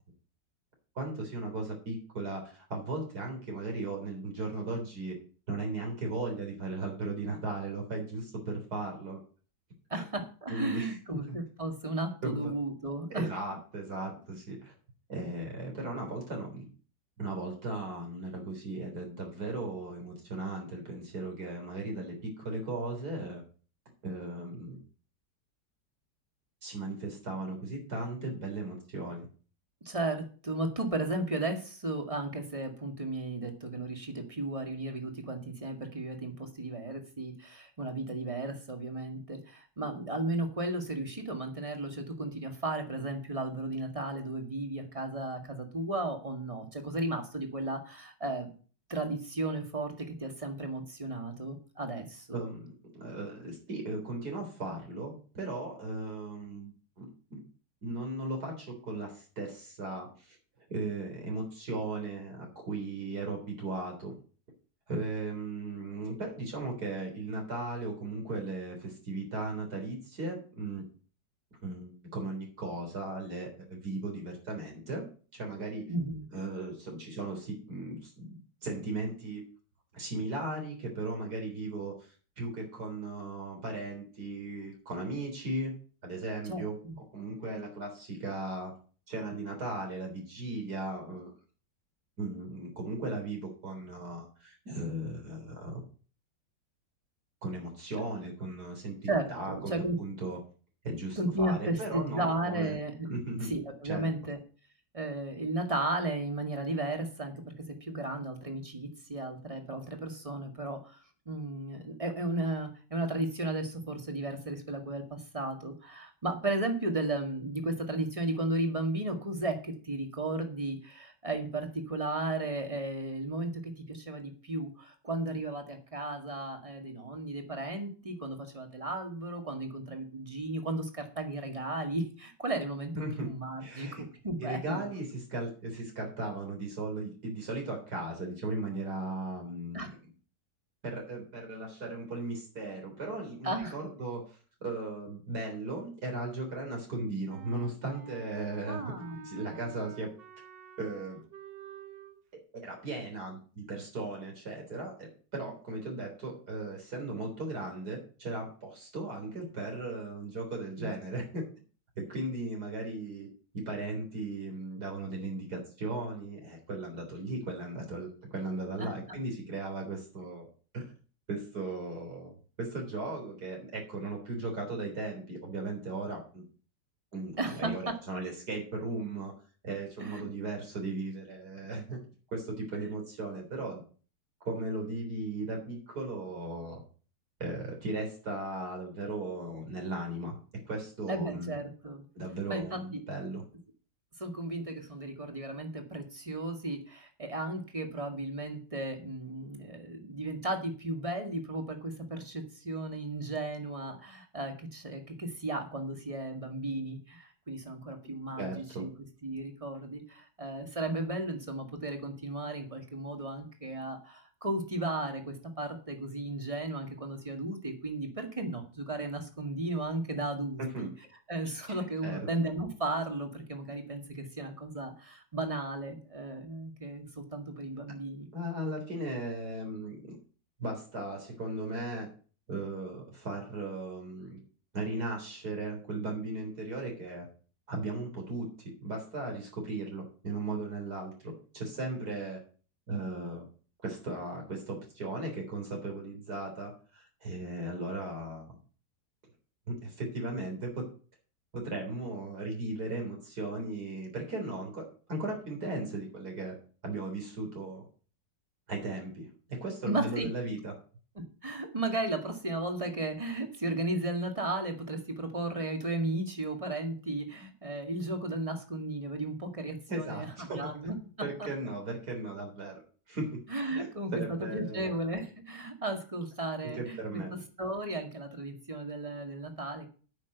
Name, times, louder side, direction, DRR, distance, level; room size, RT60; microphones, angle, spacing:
voice 1, 1.0-5.1 5.5-9.2 9.9-10.0 10.5-11.4 12.2-12.5 13.1-14.7 15.1-16.7 17.2-23.4 24.0-24.8 26.6-29.3 52.3-56.7 57.0-57.4 57.8-60.4 60.7-64.1 64.9-70.8 71.6-75.1 75.3-75.9 76.3-79.4 79.9-81.9 82.4-85.7 86.0-88.7 89.1-91.3 92.2-95.8 97.4-99.0 99.3-100.4 100.8-102.8 103.1-103.5 103.8-104.1 132.9-133.3 133.6-134.1 134.4-140.0 140.8-144.3 144.6-148.9 149.2-150.1 150.8-151.2 152.6-161.5 162.0-163.3 163.5-170.5 170.7-170.9 171.3-176.4 177.1-179.3 179.6-182.0 182.3-183.8 184.4-186.8 187.4-190.4 190.7-191.5 192.2-193.4 208.4-208.9 220.6-220.9 222.0-222.2 228.3-230.2 230.6-232.1 232.5-234.4 234.7-237.3 237.7-238.5 238.8-242.4 242.9-243.5 243.8-248.6 249.7-250.9 251.5-256.6 256.8-257.8 258.7-260.7 269.9-270.9 271.2-272.8 273.1-273.4 273.8-274.9 276.6-277.3, right 2 dB, 65° right, 1 dB, 4.2 m, -37 dB
voice 2, 9.9-13.3 29.9-48.5 48.9-52.4 75.9-76.2 86.5-87.0 98.0-98.1 99.1-100.0 101.2-103.2 103.4-104.4 104.9-107.4 107.8-111.0 111.3-132.9 133.2-134.8 139.7-139.9 143.4-143.8 148.7-149.5 160.8-160.9 168.8-169.2 177.4-178.0 180.0-180.3 191.1-192.1 192.5-193.0 194.2-208.9 209.2-220.9 221.3-228.3 259.9-260.3 261.2-271.0 273.5-279.9, right 2 dB, 20° right, 5 dB, 1.8 m, -35 dB
Wind instrument woodwind instrument, 147.3-152.2, right 4 dB, 85° right, 1.9 m, -49 dB
9.4 x 5.9 x 8.0 m, 0.39 s
omnidirectional pair, 1.9 m